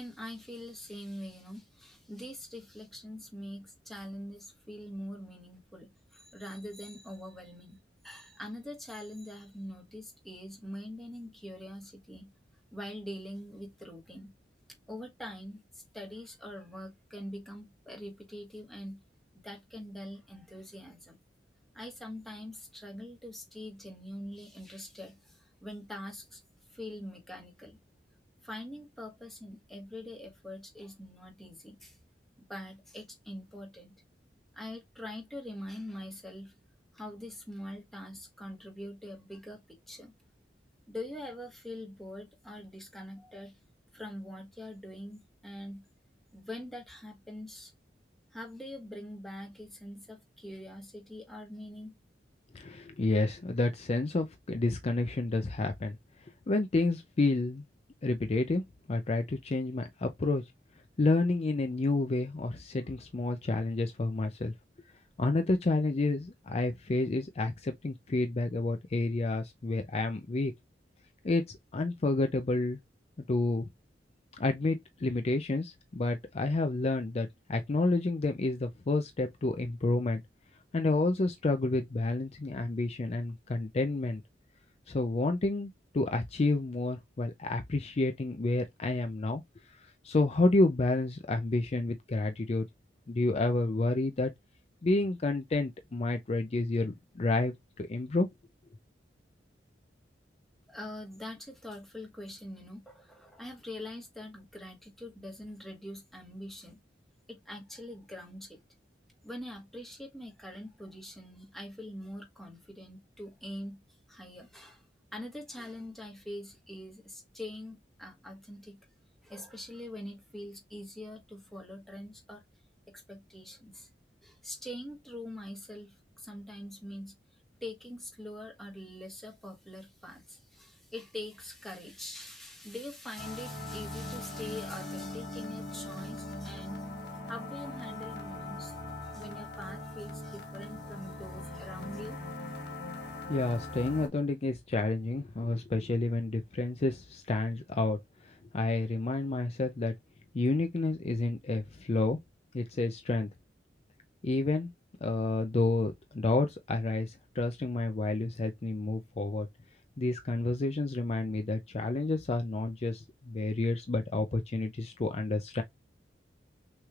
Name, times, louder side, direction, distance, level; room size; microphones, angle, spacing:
voice 1, 0.0-7.8 8.0-12.3 12.7-14.3 14.9-19.0 19.4-21.2 21.7-26.4 26.7-27.8 28.4-32.0 32.5-33.9 34.5-36.5 36.9-40.1 40.9-43.5 43.9-45.8 46.3-47.7 48.3-51.9 100.7-106.8 107.3-108.6 109.2-113.8 114.1-114.8 115.1-118.8 119.2-122.4 122.9-123.9 124.2-127.1 127.6-142.2, left 1 dB, ahead, 1.4 m, -44 dB
voice 2, 52.5-56.0 56.5-57.6 58.0-58.6 58.9-60.4 61.0-64.5 65.2-70.5 71.2-71.4 71.7-72.8 73.3-73.7 74.3-80.2 80.7-84.2 84.9-89.4 89.7-92.7 93.1-94.3 94.8-98.3 143.3-149.9 150.3-152.2 152.5-153.3 154.2-154.7 155.0-159.5 160.0-165.6, left 2 dB, 35° left, 0.4 m, -30 dB
sound 1, 133.2-144.1, left 2 dB, 65° left, 1.6 m, -41 dB
6.1 x 3.2 x 2.4 m
head